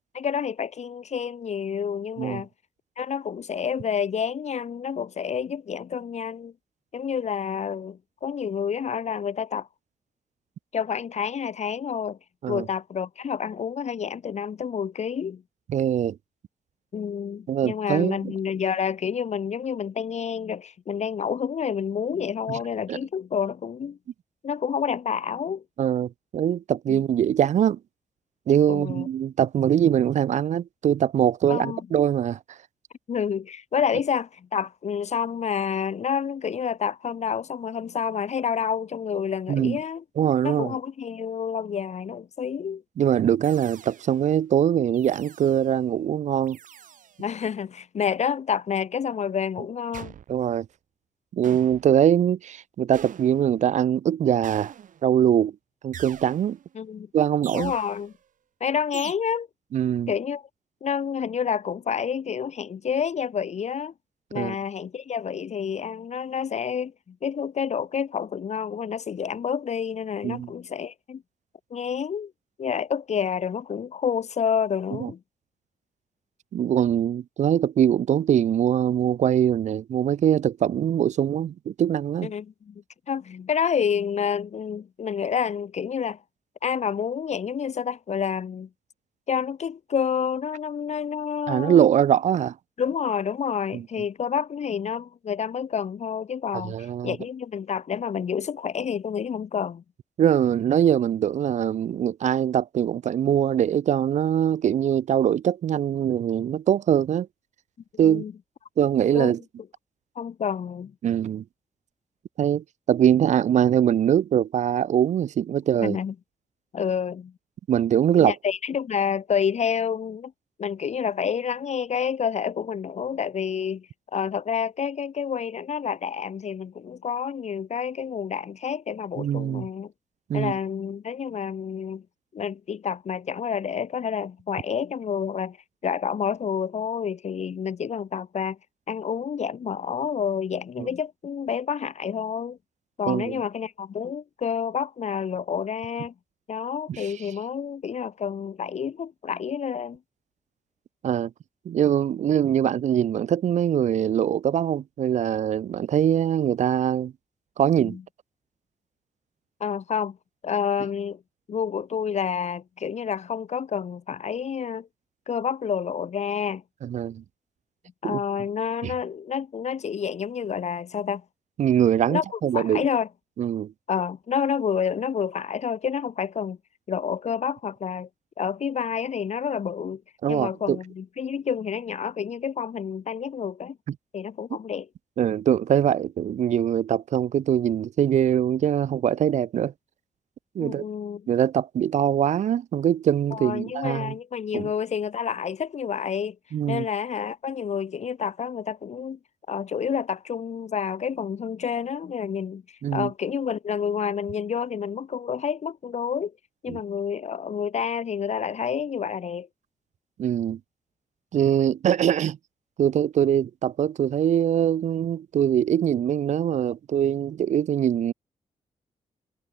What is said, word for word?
Mấy cái đó thì phải kiêng khem nhiều, nhưng Ừm. mà nó nó cũng sẽ về dáng nhanh, nó cũng sẽ giúp giảm cân nhanh. Giống như là có nhiều người á hả, là người ta tập trong khoảng tháng, hai tháng thôi, vừa Ừm. tập rồi kết hợp ăn uống có thể giảm từ năm tới mười ký. Ừm. Ừm, Nhưng mà nhưng mà thấy mình là giờ là, kiểu như, mình giống như mình tay ngang rồi, mình đang ngẫu hứng rồi mình muốn vậy thôi, nên là kiến thức đồ nó cũng nó cũng hông có đảm bảo. Ờ, thấy tập Ừm. gym dễ chán lắm, như Ừ. tập mà cái gì mình cũng thèm ăn hết, tôi tập một tôi Ờ. ăn gấp đôi mà. Ừ, với lại biết sao hông? Tập, ừm, xong mà nó nó, kiểu như là, tập hôm đâu xong rồi hôm sau mà thấy đau đau trong người là nghỉ Ừm, á, đúng rồi, đúng nó cũng rồi. hông có theo lâu dài, nó cũng phí. Nhưng mà được cái là tập xong cái tối về nó giãn cơ ra ngủ ngon. Mệt á, tập mệt cái xong rồi về ngủ ngon. Đúng rồi. Ừm, tôi thấy người ta tập gym là người ta ăn ức gà, rau luộc, ăn cơm trắng, Ừm, tôi ăn hông đúng nổi. rồi, mấy đó ngán lắm, Ừm. kiểu như, nó hình như là cũng phải, kiểu, hạn chế gia vị á, mà À. hạn chế gia vị thì ăn nó nó sẽ cái thứ cái độ cái khẩu vị ngon của mình nó sẽ giảm bớt đi, nên là nó Ừm. cũng sẽ ngán, với lại ức gà đồ nó cũng khô xơ đồ nữa. Ừm. Còn tôi thấy tập gym cũng tốn tiền mua mua whey đồ nè, mua mấy cái thực phẩm bổ sung á, chức năng á. Ừm, hông, cái đó thì mà, ừm, mình nghĩ là, kiểu như là, ai mà muốn dạng giống như, sao ta, gọi là, cho nó cái cơ nó nó nó nó À, nó lộ ra rõ hả? đúng rồi, đúng rồi, Ừm, thì ừm. cơ bắp thì nó người ta mới cần thôi, chứ còn dạng À. giống như mình tập để mà mình giữ sức khỏe thì tôi nghĩ hông cần. Tức là đó giờ mình tưởng là, ừm, ai tập thì cũng phải mua để cho nó, kiểu như, trao đổi chất nhanh rồi nó tốt hơn á, chứ Ừm, tôi hông nghĩ là tôi không cần. Ừm. Thấy tập gym thấy ai cũng mang theo bình nước rồi pha uống rồi xịn quá trời. Ừ. Mình thì uống nước Thì lọc. thì nói chung là tùy theo mình, kiểu như là, phải lắng nghe cái cơ thể của mình nữa, tại vì, ờ, thật ra cái cái cái whey đó nó là đạm thì mình cũng có nhiều cái cái nguồn đạm khác để mà bổ sung mà. Ừm. Nên Ừm. là nếu như mà, ừm, mình đi tập mà chẳng qua là để có thể là khỏe trong người hoặc là loại bỏ mỡ thừa thôi, thì mình chỉ cần tập và ăn uống giảm mỡ rồi giảm những cái Ừm. chất, ưm, béo có hại thôi. Còn nếu như Ừ. mà khi nào mà muốn cơ bắp mà lộ ra, đó, thì thì mới, kiểu như là, cần đẩy thúc đẩy lên. À, như như như bạn thì nhìn bạn thích mấy người lộ cơ bắp hông? Hay là bạn thấy á người ta khó nhìn? Ờ, không, ờm, gu của tui là, kiểu như là, không có cần phải, ơ, cơ bắp lồ lộ ra. À. Ờ, nó nó nó nó chỉ dạng giống như, gọi là, sao ta, Nhìn người rắn nó chắc vừa hơn là được. phải thôi, Ừm. ờ, nó nó vừa nó vừa phải thôi chứ nó hông phải cần lộ cơ bắp, hoặc là ở phía vai á thì nó rất là bự, Đúng nhưng rồi, mà tôi phần phía dưới chân thì nó nhỏ, kiểu như, cái form hình tam giác ngược á, thì nó cũng hổng đẹp. Ừ, tôi cũng thấy vậy, kiểu, nhiều người tập xong cái tôi nhìn thấy ghê luôn chứ hông phải thấy đẹp nữa. Người Ừm, ta ừm. người ta tập bị to quá, xong cái chân thì Ờ, người nhưng ta mà nhưng mà nhiều cũng người thì người ta lại thích như vậy, nên Ừm. là á hả, có nhiều người, kiểu như, tập á, người ta cũng, ờ, chủ yếu là tập trung vào cái phần thân trên á, nên là nhìn Ừm. ờ, kiểu như, mình là người ngoài mình nhìn vô thì mình mất cân đối thấy mất cân đối, nhưng mà người, ờ, người ta thì người ta lại thấy như vậy là đẹp. Ừm. Ừm, tôi tôi tôi đi tập á, tôi thấy, ơ, tôi thì ít nhìn mấy con đó mà tôi chủ yếu tôi nhìn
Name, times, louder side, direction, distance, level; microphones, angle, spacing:
voice 1, 0.1-2.5 3.0-6.5 6.9-9.7 10.7-12.2 12.5-15.4 16.9-24.0 24.4-25.6 26.9-27.0 28.7-29.1 31.5-31.8 33.1-40.0 40.4-42.8 47.2-50.1 56.7-57.1 57.5-58.1 58.6-59.5 60.1-60.4 60.8-63.9 64.3-71.2 71.7-72.3 72.6-75.2 82.2-86.2 86.6-88.7 89.3-91.8 92.8-99.8 107.9-108.3 109.1-109.3 110.2-110.9 115.8-116.1 116.7-117.3 118.2-120.3 120.6-129.9 130.3-132.0 132.3-135.6 135.8-138.6 138.9-142.6 143.0-146.1 146.5-150.0 157.8-158.0 159.6-160.2 160.4-161.2 161.5-164.9 165.3-166.6 168.0-171.2 172.1-173.1 173.9-176.6 176.9-178.1 178.4-180.0 180.3-183.8 184.1-184.9 190.6-191.2 193.3-196.4 196.7-199.2 199.5-206.3 206.6-209.5, left 7 dB, 60° left, 2.1 m, -29 dB
voice 2, 15.7-16.2 17.5-18.3 22.5-22.6 22.9-23.0 25.8-27.8 28.5-32.4 39.5-39.8 40.2-40.8 43.0-46.6 50.3-50.7 51.3-54.7 55.0-55.5 55.8-56.6 57.1-57.7 59.7-60.1 64.3-64.5 70.2-70.5 75.0-75.1 76.5-82.3 91.5-92.5 93.7-93.8 96.5-97.2 100.2-107.3 108.0-108.3 108.8-109.4 111.0-111.4 112.4-116.0 117.7-118.3 129.2-129.7 130.3-130.5 140.8-140.9 143.1-143.4 146.9-147.1 151.0-151.3 151.7-157.1 157.6-158.0 166.8-167.2 168.0-168.2 168.8-168.9 171.6-172.8 173.4-173.7 180.2-180.8 185.2-189.7 190.6-190.8 191.3-194.1 194.5-194.7 196.5-196.9 202.8-203.1 206.7-206.8 210.2-210.6 211.3-212.4 212.8-218.1, right 10 dB, 65° right, 0.5 m, -22 dB
sound 1, 43.4-44.2 44.9-45.7 46.5-47.2 49.9-50.6 51.4-52.1 52.9-53.7 54.4-55.2 55.9-56.7 57.4-58.2 58.9-59.1, right 9 dB, 80° right, 7.7 m, -43 dB
cardioid pair, 110°, 13 cm